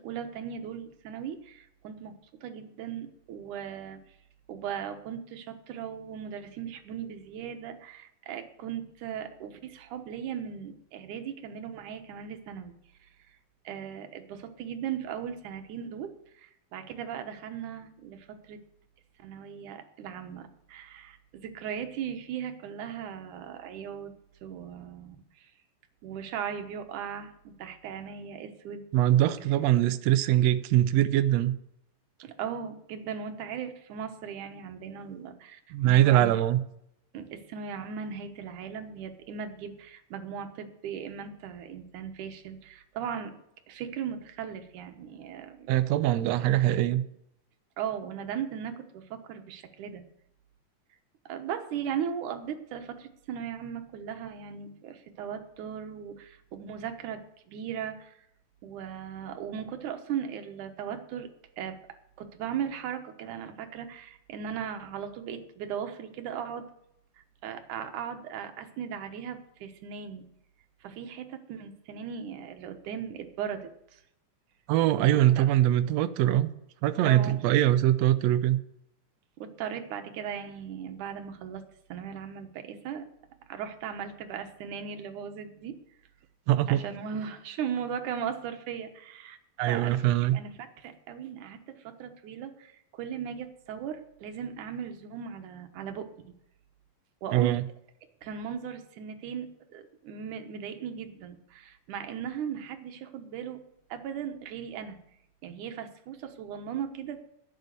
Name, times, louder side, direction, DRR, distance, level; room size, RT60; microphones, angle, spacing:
voice 1, 0.0-2.2 2.4-4.0 4.5-12.7 13.6-18.6 19.2-24.1 24.4-25.5 26.0-28.8 32.2-35.6 35.9-36.3 37.1-43.3 43.7-45.7 46.3-46.4 47.8-50.0 51.3-57.2 57.5-58.2 58.6-61.3 61.6-61.8 62.2-66.7 67.4-70.3 70.8-74.0 75.0-75.5 77.0-77.4 79.4-81.6 81.9-83.1 83.5-85.8 86.7-89.4 89.7-90.0 90.3-96.1 97.2-97.5 98.2-99.5 99.7-103.6 103.9-105.0 105.4-107.2, right 8 dB, 70° right, 7 dB, 2.6 m, -38 dB
voice 2, 28.9-31.5 35.7-36.6 45.7-47.0 74.7-76.5 76.8-78.6 86.5-86.8 89.6-90.4 97.3-97.6, right 13 dB, 90° right, 11 dB, 1.4 m, -23 dB
12.0 x 8.9 x 6.6 m, 0.75 s
omnidirectional pair, 3.9 m